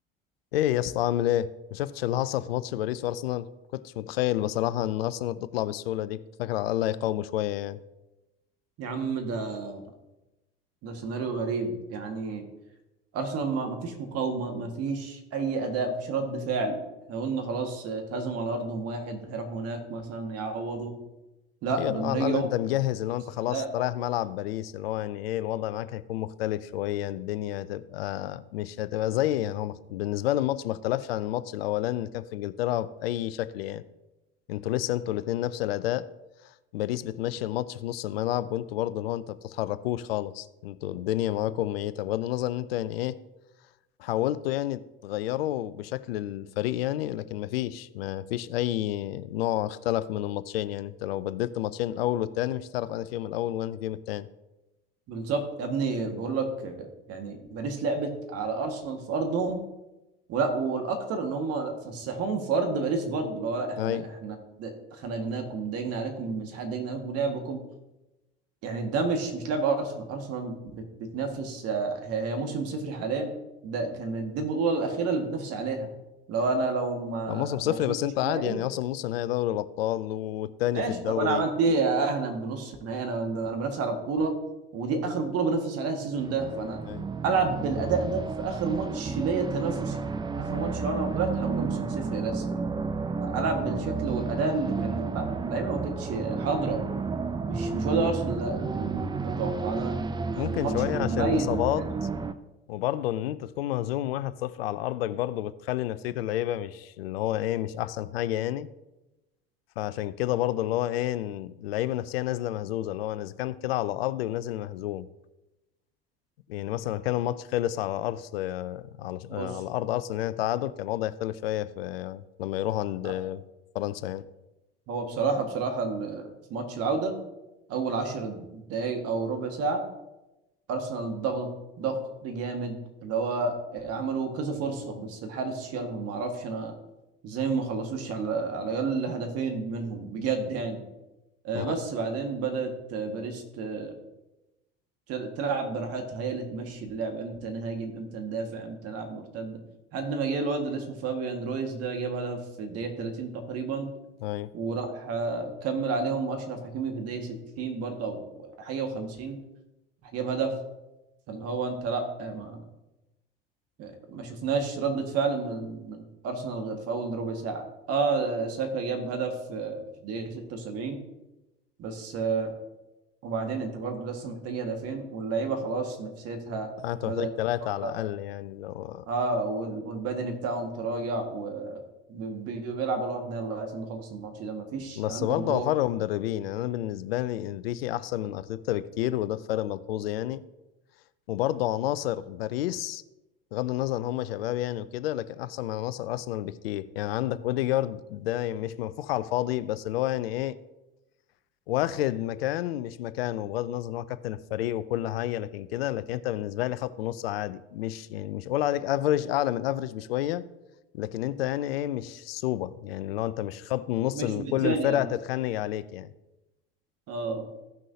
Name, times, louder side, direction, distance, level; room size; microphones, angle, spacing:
voice 1, 0.5-7.8 21.8-33.8 34.5-36.1 36.7-43.2 44.0-54.3 63.8-64.0 77.3-81.4 86.9-87.1 100.4-102.1 102.7-108.7 109.8-115.1 116.5-123.4 123.7-124.2 141.5-141.7 154.2-154.5 176.8-179.1 185.0-190.4 191.3-193.0 193.5-200.6 201.7-210.4 210.9-216.1, left 14 dB, 75° left, 0.5 m, -29 dB
voice 2, 8.8-9.8 10.8-12.5 13.1-16.8 17.1-20.9 21.6-22.5 23.4-23.7 55.1-59.6 60.3-67.6 68.6-70.8 71.1-73.3 73.6-75.9 76.3-78.0 78.2-78.6 80.7-84.4 84.7-86.8 87.2-90.0 90.4-92.6 93.2-96.8 97.5-100.0 100.3-101.9 119.3-119.6 123.0-123.1 124.9-127.2 127.7-129.8 130.7-131.5 131.8-136.8 137.2-140.8 141.4-143.9 145.1-149.6 149.9-153.9 154.5-159.4 160.0-160.5 161.3-162.6 163.8-171.0 171.8-172.5 173.2-176.7 177.0-177.3 177.6-177.9 179.1-181.8 182.1-185.6 214.1-215.1 217.1-217.5, right 4 dB, 55° right, 1.8 m, -30 dB
sound 1, 86.2-102.3, right 4 dB, 15° right, 0.5 m, -31 dB
15.5 x 6.1 x 2.8 m
hypercardioid pair, 70°, 30 cm